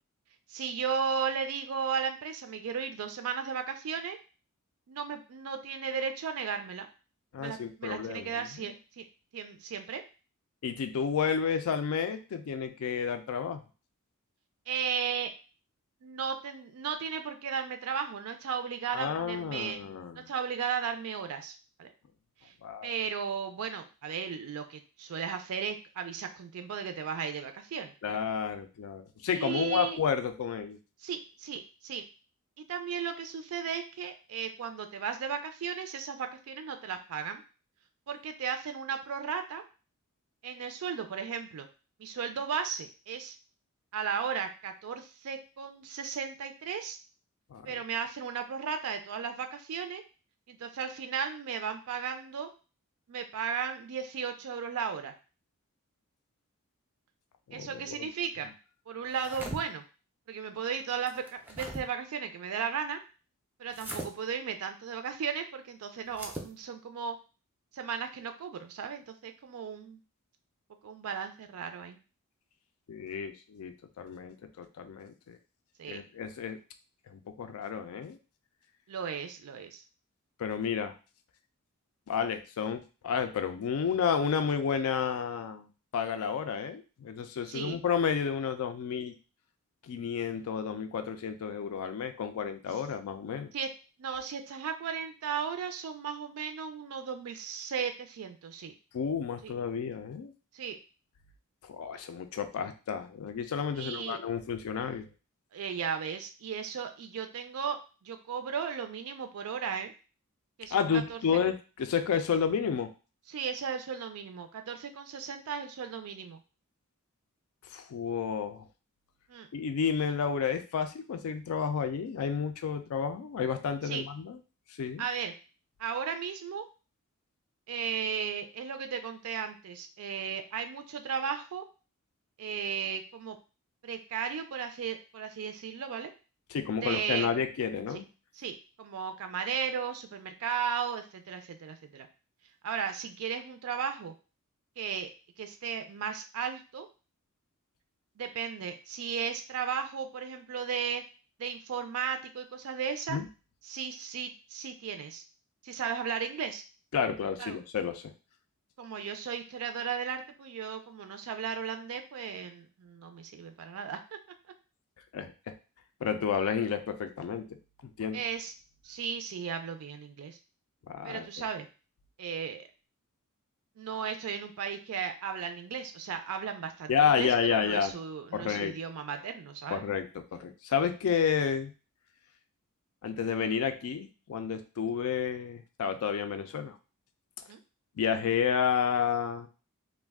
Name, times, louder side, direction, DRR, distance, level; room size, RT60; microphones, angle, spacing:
voice 1, 0.5-4.2 4.9-6.9 7.4-9.0 9.3-10.0 14.7-15.3 16.0-19.8 20.3-21.9 22.4-22.5 22.8-28.2 29.3-30.0 31.0-32.0 32.6-37.4 38.1-39.6 40.4-41.7 42.0-43.4 43.9-47.0 47.7-50.0 50.5-52.5 53.1-55.1 57.5-58.5 58.9-59.8 60.3-63.0 63.6-67.2 67.7-70.0 70.8-72.0 75.8-76.0 78.9-79.8 87.5-87.8 93.5-93.7 94.0-98.7 99.4-99.5 100.5-100.8 103.8-104.2 105.5-109.9 110.6-111.2 113.3-116.4 119.3-119.5 123.8-124.0 125.0-125.3 125.8-126.7 127.7-131.7 132.4-133.4 133.8-136.1 136.8-137.3 137.9-138.0 138.3-142.1 142.6-144.1 144.8-145.1 145.4-146.9 148.2-151.0 151.4-153.2 153.6-155.2 155.6-156.6 157.4-157.6 158.8-164.2 168.1-168.5 168.8-170.4 171.0-171.7 172.2-172.6 173.8-179.8 187.5-187.6, right 7 dB, 80° right, 7 dB, 0.4 m, -35 dB
voice 2, 7.3-8.5 10.6-13.6 18.9-20.3 22.6-22.9 28.0-30.8 47.5-47.6 57.5-58.1 72.9-75.4 75.9-76.6 77.1-78.2 80.4-80.9 82.1-85.7 85.9-89.1 89.9-93.5 98.9-100.3 101.7-105.1 110.7-112.9 117.7-118.6 119.5-124.4 124.8-125.0 136.5-138.1 153.1-153.3 156.9-158.1 165.1-165.6 166.0-167.6 167.8-168.2 170.9-171.3 176.9-177.9 178.3-178.8 179.7-180.1 180.3-181.7 183.0-186.8 188.0-189.5, left 7 dB, 80° left, 9 dB, 0.4 m, -31 dB
Closing a Book, 59.0-59.6 61.1-61.8 63.7-64.1 66.1-66.5, right 1 dB, 10° right, 0.4 m, -39 dB
2.4 x 2.1 x 3.4 m, 0.34 s
head